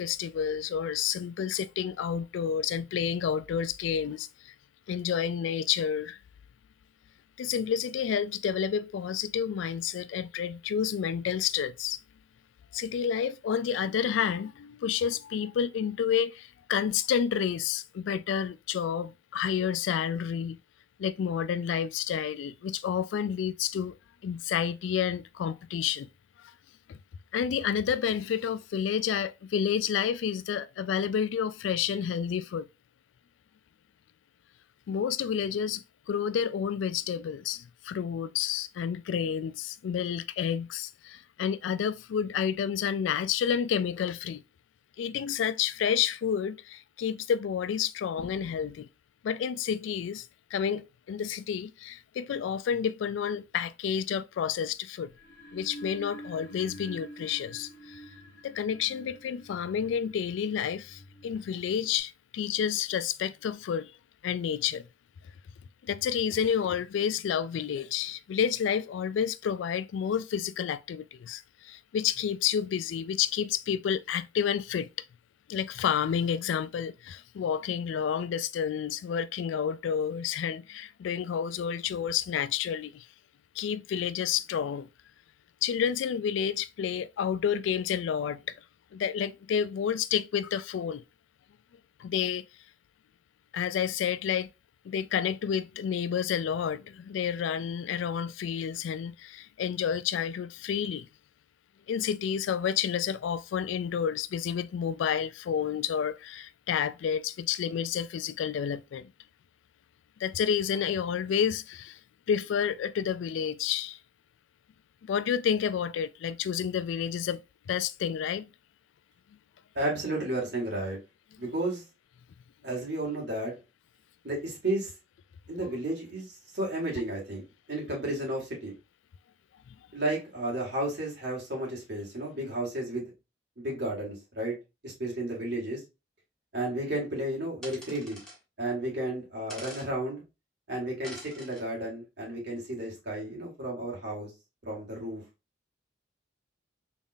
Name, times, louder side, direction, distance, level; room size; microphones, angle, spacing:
voice 1, 0.0-4.5 4.9-6.2 7.4-12.0 12.7-20.6 21.0-24.0 24.2-26.1 26.9-27.0 27.3-32.7 34.9-44.4 45.0-48.9 49.2-55.1 55.5-58.0 58.4-63.9 64.2-64.9 65.8-74.9 75.5-83.1 83.6-84.9 85.6-88.6 88.9-91.0 92.0-92.4 93.5-94.5 94.8-101.1 101.9-109.1 110.2-112.0 112.3-114.0 115.0-117.4 117.7-118.5, left 8 dB, 80° left, 0.3 m, -30 dB
sound 1, 55.1-62.0, equal, 45° left, 1.1 m, -48 dB
voice 2, 119.8-121.0 121.4-121.8 122.6-123.5 124.2-124.9 125.5-128.8 129.9-133.1 133.6-134.5 134.8-135.8 136.5-138.2 138.6-140.2 140.7-144.3 144.6-145.2, right 1 dB, 60° right, 1.9 m, -33 dB
sound 2, 137.6-138.4 139.5-139.9 141.0-141.6, equal, 5° left, 1.5 m, -45 dB
3.6 x 3.6 x 2.6 m
head